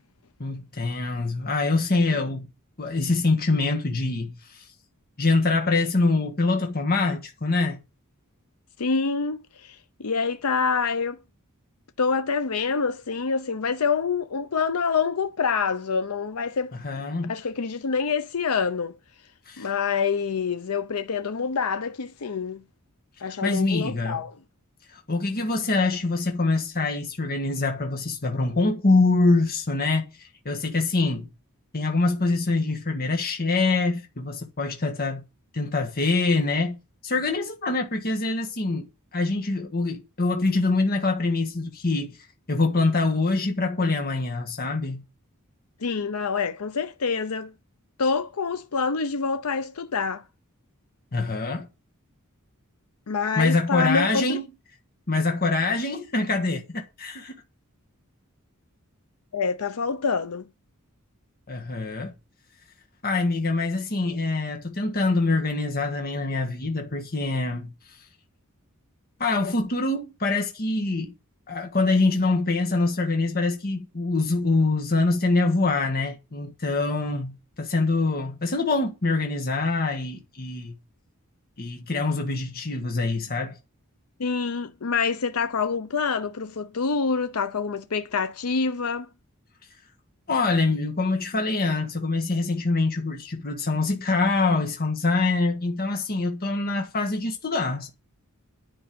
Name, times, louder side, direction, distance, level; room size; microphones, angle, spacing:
voice 1, 0.4-2.5 2.8-4.7 5.2-7.8 16.8-17.3 19.5-19.7 23.2-24.2 24.9-31.3 31.7-35.2 35.5-36.8 37.0-38.9 39.1-45.0 51.1-51.7 53.3-54.4 55.1-57.3 61.5-62.1 63.0-68.1 69.2-71.1 71.5-80.7 81.6-83.6 90.3-97.9, left 3 dB, 45° left, 1.5 m, -25 dB
voice 2, 8.8-11.2 12.0-16.8 17.3-19.0 19.6-22.6 23.2-24.3 45.8-47.5 48.0-50.2 53.1-54.4 59.3-60.5 84.2-89.1, left 5 dB, 80° left, 0.7 m, -26 dB
10.5 x 5.4 x 8.5 m
head